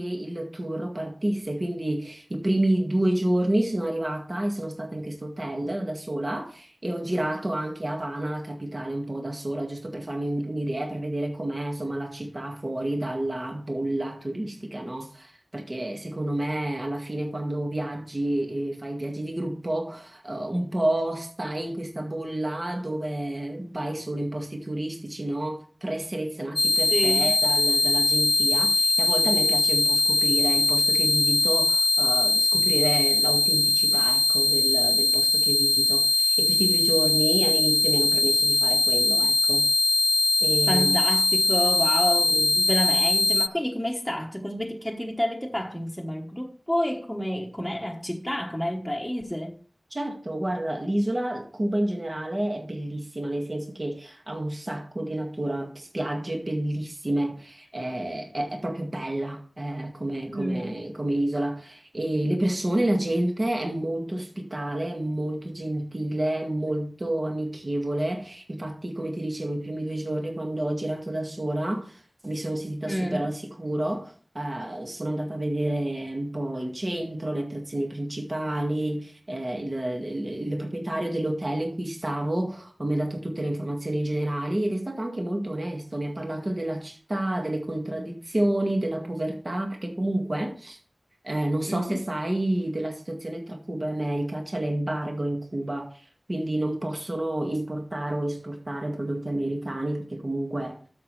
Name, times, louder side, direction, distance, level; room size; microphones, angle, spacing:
voice 1, 0.0-39.7 40.4-40.9 42.2-42.5 49.9-90.8 91.2-100.8, right 1 dB, 45° right, 1.8 m, -29 dB
sound 1, 26.6-43.5, left 2 dB, 50° left, 0.3 m, -21 dB
voice 2, 26.9-27.3 40.7-49.6 60.3-60.9 72.8-73.2 91.7-92.0, equal, 5° left, 1.2 m, -29 dB
12.5 x 6.0 x 3.2 m
wide cardioid pair, 50°, 0 cm